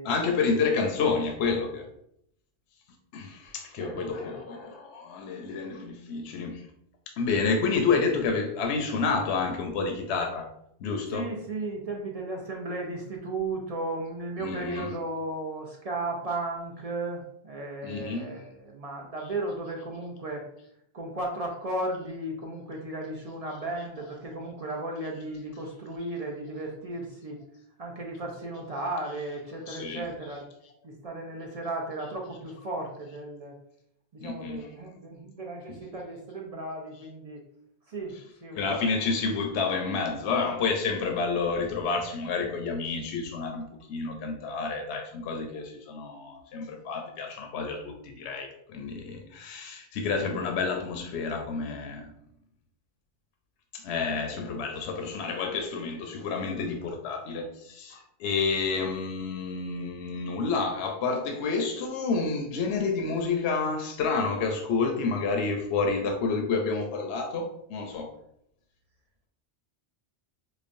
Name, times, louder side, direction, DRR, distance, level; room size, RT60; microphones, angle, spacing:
voice 1, 0.0-1.9 3.1-6.7 7.2-10.5 10.8-11.2 14.4-14.9 17.8-18.3 29.7-30.0 34.2-34.7 38.5-52.1 53.7-68.1, left 4 dB, 75° left, 3 dB, 0.8 m, -29 dB
voice 2, 3.8-4.4 11.1-20.4 20.9-27.4 27.8-30.5 30.8-33.6 34.1-37.4 37.9-39.0 50.3-50.4 54.0-54.4, right 2 dB, 50° right, 0 dB, 0.4 m, -35 dB
4.9 x 2.2 x 2.5 m, 0.73 s
omnidirectional pair, 1.2 m